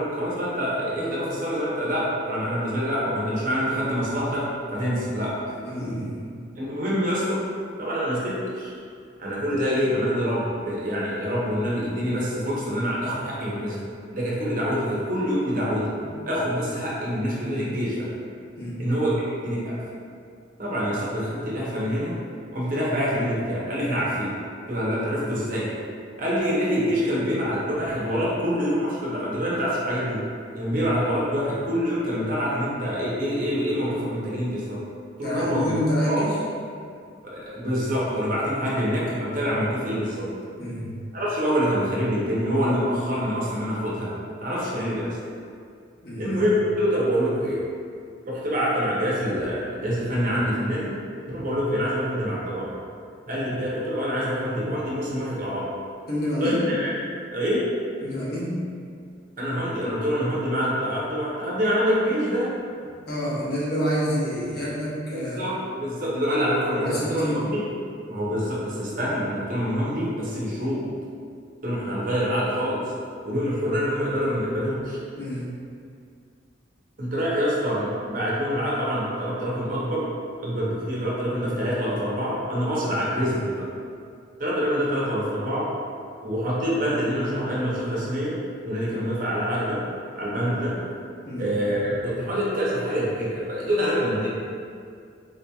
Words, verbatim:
خلاص بقى أنت اكتب أخصائي زي ما أنت لأ، أنا أنا بالنسبة لي لأ، ما هو أنت مش معنى أنت خدت مصلحتك فتنسى لأ. المهم يا اسطى، طبعا انا ما سكتش. انا كل ده ليه عمال ادعي رب، يعني يا رب والنبي اديني بس فرصه ان انا اخد حقي من الناس دي. ده كانت كل دعوتي، كانت كل يوم دي دعوتي، اخد بس حقي من الناس بتوع الجيش ده، ان هو يديني حقي. طبعا يا صاحبي خدت اللهفه من هنا، قمت رايح باعت الميل بتاعي، قال لي احنا عارفين. قلت له لا، عرفته ازاي؟ قال لي نادي الجيش كان بيبعت واحد وراك كل يوم. اصلا انت ما بتعرفش الحاجات دي، كان بيبعت وراك واحد كل يوم كان بتاعك ان انت ايه ايه ايه, إيه موقفك من التجنيد بالظبط. يعني هو موجود وانت رايح اه الجيش؟ بالظبط، كانوا باعتين حد هناك كان متابع موقفي ايه بالظبط. مم. معرفش بقى هو اللي كان خارب لي الدنيا، هو اللي مأخرني اصلا ان انا اخدها، معرفش كان ايه اللي بيحصل. مم. المهم قلت له طب بقول لكم ايه، رحت بقى قعدت مع الجهاز ال- الجهاز الفني عندي في النادي، قلت لهم بقول لكم ايه، انا عايز اروح نادي مع الطيران. قال لي بجد؟ قلت له انا عايز اروح نادي وندي موسم واحد مع بعض. انت مع طيب مين؟ تمام. ايه؟ انت مع مين؟ انا هودي، انا قلت له انا هودي مع ال- قلت له هودي مع نادي الجيش ده. اه، ده اللي هو عايز ياخدك آه، بالظبط بالظبط، اللي هو قال لي على فكره انا قلت له انا عشان همضي. ما هو بالظبط، بس استنى، انا قلت لهم همضي بس بشروط. قلت لهم احنا هنغير العقد خالص، ولهم الحريه ان هم يقبلوا ولا ما يقبلوش. مم. كنت رايح يا اسطى باعت لهم العقد، طبعا طلبت رقم اكبر، اكبر بكتير، طلبت رقم ده في ثلاثه ولا في اربعه، انا قاصد اعجزهم بقى. طلبت الرقم ده ثلاثه ولا في اربعه، وحطيت بند ان انا مش هروح اي ماتشات رسميه، والنادي كان موافق على العقد ده، على البند ده. مم. آه كنت حاطط كذا حاجه كده، دول اهم بندين.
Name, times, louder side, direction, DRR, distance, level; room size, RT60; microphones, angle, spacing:
voice 1, 0.0-5.3 6.6-7.4 7.8-8.7 9.2-13.8 14.1-15.8 16.3-18.1 18.8-19.1 19.4-19.8 20.6-22.1 22.5-24.3 24.7-25.7 26.2-30.2 30.5-34.8 35.2-35.7 36.0-36.3 37.2-40.3 41.1-44.1 44.4-45.1 46.2-47.6 48.3-50.9 51.3-52.7 53.3-55.7 56.4-56.9 57.3-57.6 59.4-62.5 65.1-67.7 68.1-70.9 71.6-72.8 73.2-75.0 77.0-80.1 80.4-83.7 84.4-85.7 86.2-88.4 88.6-89.8 90.2-90.7 91.4-94.3, equal, 40° right, -6 dB, 0.7 m, -26 dB
voice 2, 5.6-6.2 16.0-16.2 16.5-16.7 18.5-18.8 35.2-36.4 40.6-40.9 46.0-46.4 56.1-56.6 58.0-58.7 63.1-65.4 66.8-67.5 75.2-75.5 82.8-82.9 91.2-91.5, equal, 50° left, -8 dB, 0.8 m, -28 dB
3.8 x 2.7 x 2.3 m, 2.3 s
head